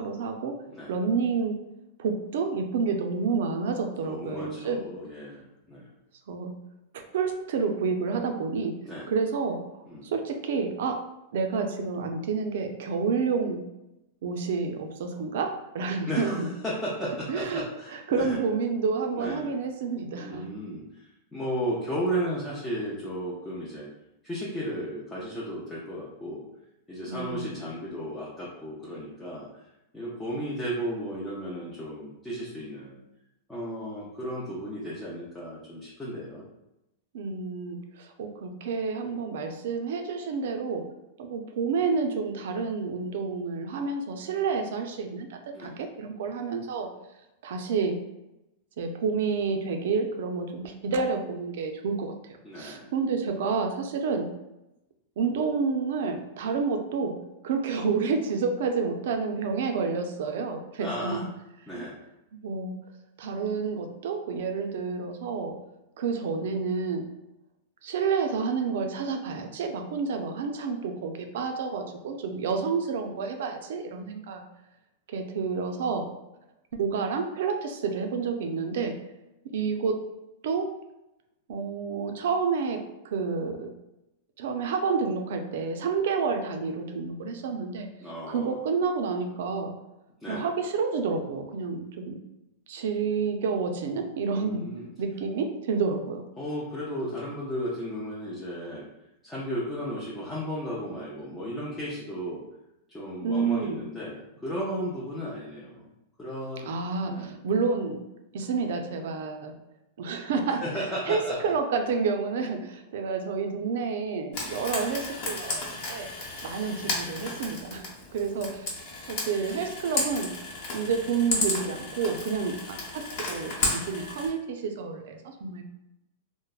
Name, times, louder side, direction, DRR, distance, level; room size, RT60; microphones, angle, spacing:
voice 1, 0.0-0.5 0.9-1.6 2.0-4.9 6.3-6.5 6.9-8.7 9.1-9.6 10.0-11.0 11.3-13.6 14.2-16.5 17.3-17.6 17.9-20.5 27.1-27.6 37.1-40.9 41.2-46.9 47.4-48.0 48.8-54.3 55.2-57.1 57.4-61.3 61.7-61.9 62.3-62.8 63.2-65.5 66.0-67.1 67.8-74.4 75.1-76.1 76.7-79.0 79.5-80.0 80.4-80.7 81.5-83.7 84.4-87.9 88.3-89.7 90.3-92.2 92.7-94.6 95.0-96.2 103.2-103.8 106.6-108.0 108.3-109.5 110.0-110.6 111.1-116.1 116.4-117.8 118.1-118.7 119.1-120.3 120.7-125.6, right 5 dB, 70° right, 5 dB, 0.4 m, -29 dB
voice 2, 4.0-5.9 8.8-9.1 9.9-10.1 16.1-18.4 19.2-19.5 20.1-21.1 21.3-23.9 24.2-26.4 26.9-29.5 29.9-33.0 33.5-36.4 45.5-45.8 52.4-52.9 60.8-61.3 61.7-62.0 88.0-88.6 90.2-90.5 94.3-94.9 96.4-98.8 99.2-102.4 102.9-105.8 106.2-106.7 107.0-107.3 110.5-111.5, equal, 10° left, -8 dB, 0.5 m, -34 dB
Frying (food), 114.3-124.3, left 2 dB, 55° left, 1.0 m, -33 dB
3.1 x 2.1 x 2.3 m, 0.91 s
supercardioid pair, 140°, 0 cm